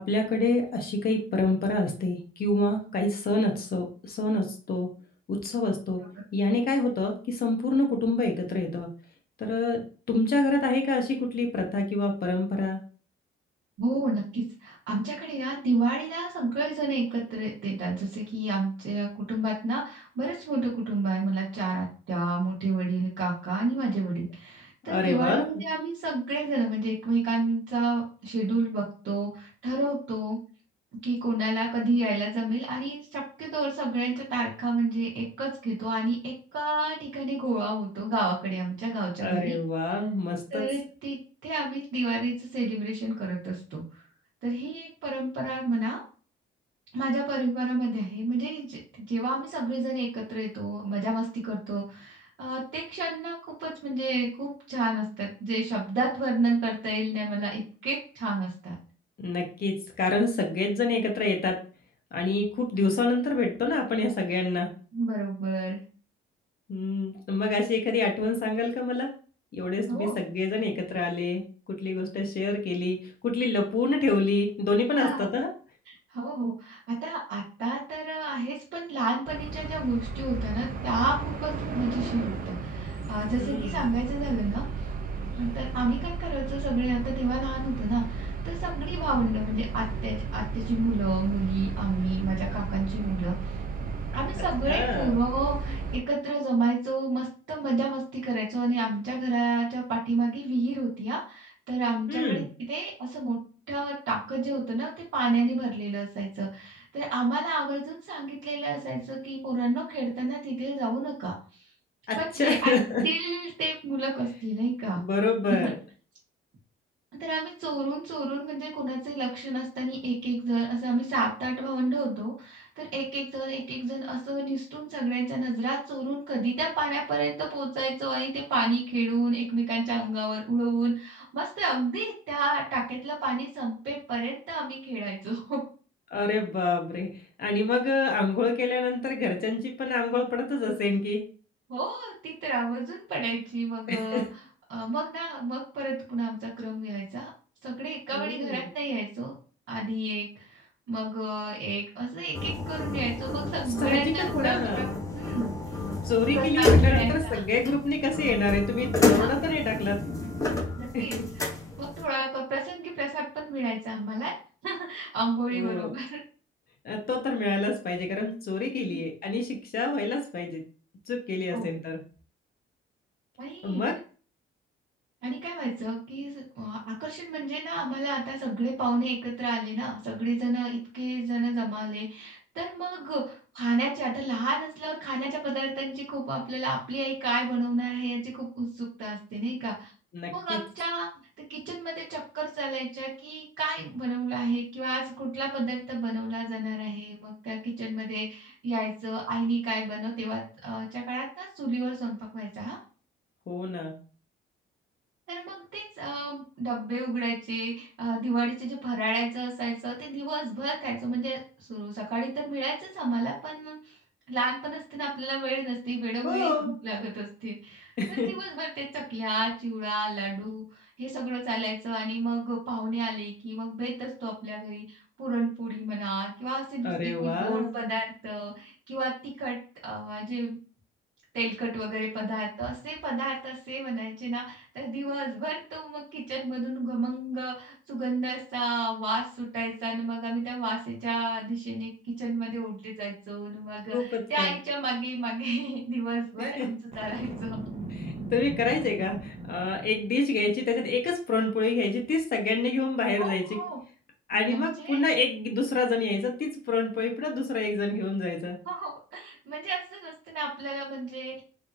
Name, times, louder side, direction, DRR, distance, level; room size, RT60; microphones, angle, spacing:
voice 1, 0.0-4.9 5.3-6.0 6.3-8.9 9.4-9.8 10.1-12.8 24.8-25.4 39.2-40.6 59.2-61.6 62.1-64.7 66.7-69.1 69.5-75.5 83.4-83.9 94.7-95.2 102.1-102.4 112.1-113.0 115.0-115.7 136.1-141.2 143.9-144.2 148.1-148.7 153.8-154.8 156.0-160.0 160.9-161.2 165.5-165.9 166.8-170.6 171.1-172.0 173.6-173.9 190.1-190.6 203.5-204.0 216.2-216.7 218.0-218.3 226.8-227.7 243.9-244.6 246.4-246.7 247.9-253.4 254.3-258.6, left 3 dB, 50° left, 3 dB, 0.9 m, -27 dB
voice 2, 13.8-30.4 31.0-39.5 40.5-44.0 44.4-46.0 46.9-58.7 64.9-65.8 69.9-70.2 74.9-75.2 75.9-84.9 85.3-93.6 94.1-103.4 103.7-111.7 112.2-112.8 113.0-115.0 115.5-115.7 117.2-135.6 141.7-144.4 144.7-147.3 147.6-149.3 149.7-155.5 156.3-157.4 159.1-159.3 160.4-161.1 161.8-164.4 164.6-166.2 168.8-169.0 171.5-171.7 173.4-173.8 175.2-189.9 190.3-191.1 191.5-202.8 205.3-214.0 214.3-229.6 229.8-230.6 231.3-241.9 242.2-247.6 253.2-253.8 254.3-255.1 258.7-261.3, right 2 dB, 75° right, -6 dB, 1.1 m, -30 dB
sound 1, 79.3-96.0, right 4 dB, 45° right, 0.5 m, -33 dB
sound 2, 152.3-162.0, left 2 dB, 15° left, 0.7 m, -28 dB
Boom, 246.9-250.1, right 2 dB, 30° right, 0.9 m, -38 dB
3.5 x 2.7 x 2.5 m, 0.38 s
cardioid pair, 90°, 20 cm